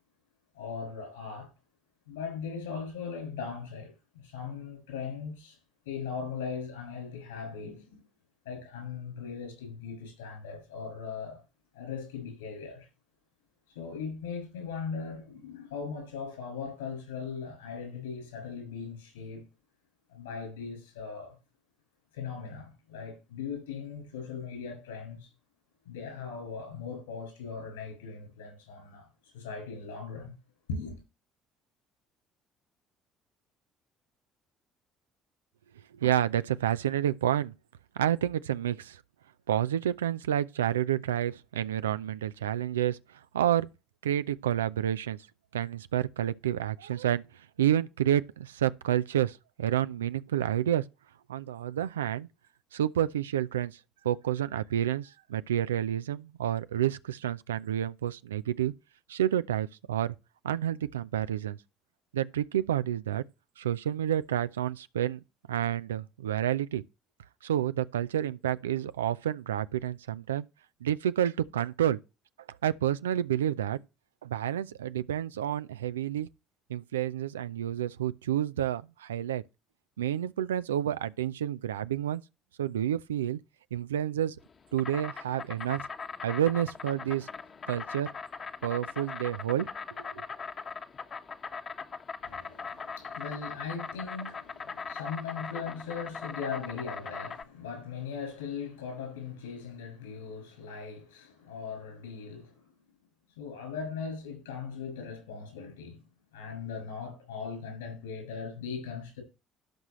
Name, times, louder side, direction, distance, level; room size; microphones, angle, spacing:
voice 1, 0.5-1.5 2.1-5.6 5.8-8.0 8.4-11.4 11.7-12.9 13.7-19.4 20.1-21.4 22.1-25.3 25.8-30.4 30.7-31.0 92.2-102.7 103.3-106.0 106.3-109.2, left 6 dB, 80° left, 6.3 m, -39 dB
voice 2, 35.9-37.5 38.0-39.0 39.5-43.0 43.3-43.7 44.0-45.2 45.5-47.2 47.6-50.8 51.3-52.3 52.7-53.8 54.0-58.7 59.1-60.1 60.4-61.6 62.1-63.2 63.6-65.2 65.5-66.8 67.4-70.5 70.8-72.0 72.6-73.8 74.2-76.3 76.7-79.4 80.0-82.2 82.6-83.4 83.7-84.4 84.7-85.8 86.2-87.3 87.7-88.1 88.6-89.7 90.0-90.2, right 11 dB, 80° right, 0.4 m, -29 dB
Insect, 84.4-97.4, left 5 dB, 40° left, 1.2 m, -40 dB
17.0 x 6.0 x 3.1 m
figure-of-eight pair, 55°, 0 cm